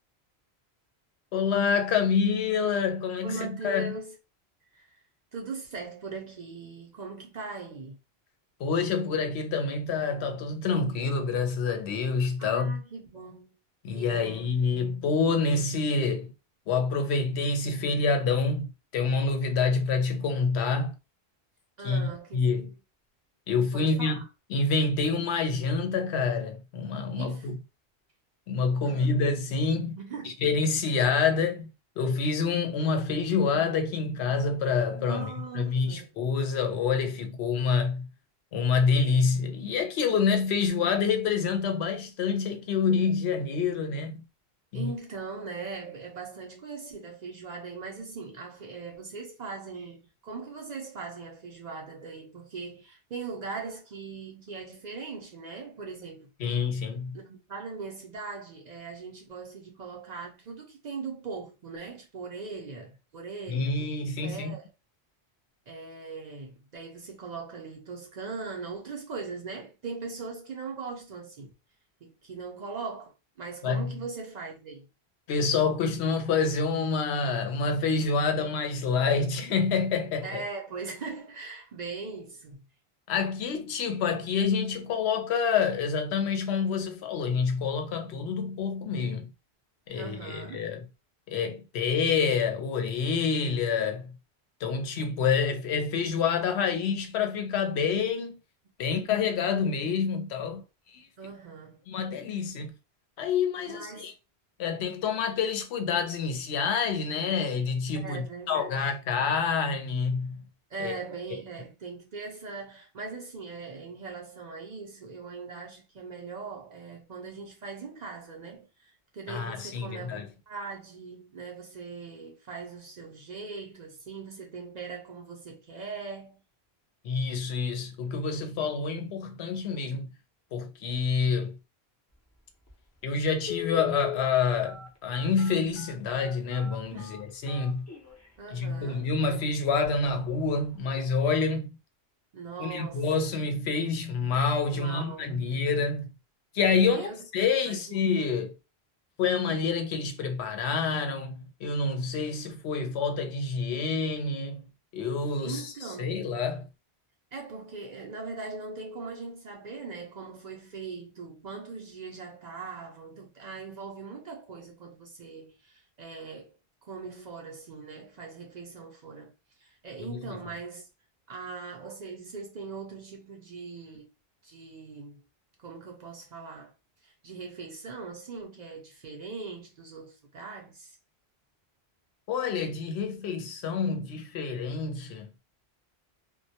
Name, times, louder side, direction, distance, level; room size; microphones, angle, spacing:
voice 1, 1.3-4.0 8.6-12.8 13.8-16.3 16.7-20.9 21.8-22.7 23.5-24.2 24.5-27.6 28.5-30.0 30.4-31.7 32.0-35.3 35.5-38.1 38.5-44.2 44.7-44.9 56.4-57.2 63.5-64.5 73.6-73.9 75.3-80.4 83.1-89.3 89.9-90.9 91.3-94.1 94.6-98.4 98.8-100.6 100.9-101.1 101.9-102.7 103.2-104.1 104.6-110.4 110.8-110.9 119.3-120.3 127.0-130.1 130.5-131.6 133.0-137.9 138.5-141.8 142.6-146.1 146.5-148.5 149.2-154.6 154.9-156.7 170.0-170.2 182.3-185.3, left 5 dB, 85° left, 0.8 m, -27 dB
voice 2, 3.2-4.2 4.7-4.9 5.3-8.0 12.4-13.5 13.9-14.4 21.8-22.8 23.7-24.2 27.1-27.5 28.8-29.1 29.9-30.4 35.0-36.2 44.7-56.3 57.1-64.7 65.7-71.5 72.0-74.9 80.2-82.7 89.9-90.7 101.2-101.8 103.7-104.1 107.9-108.9 110.7-126.4 136.9-137.1 138.4-139.1 142.3-143.1 144.7-145.4 146.8-147.2 147.7-148.0 155.4-156.2 157.3-166.5 166.8-169.3 169.6-170.9 171.3-174.1 174.4-175.2 175.6-176.7 177.0-181.0, right 4 dB, 55° right, 0.5 m, -40 dB
Telephone, 132.7-132.8 133.4-138.3 138.8-138.9 139.3-139.4 139.8-140.1 140.4-140.5, left 11 dB, 20° left, 0.4 m, -39 dB
2.2 x 2.1 x 2.7 m
omnidirectional pair, 1.1 m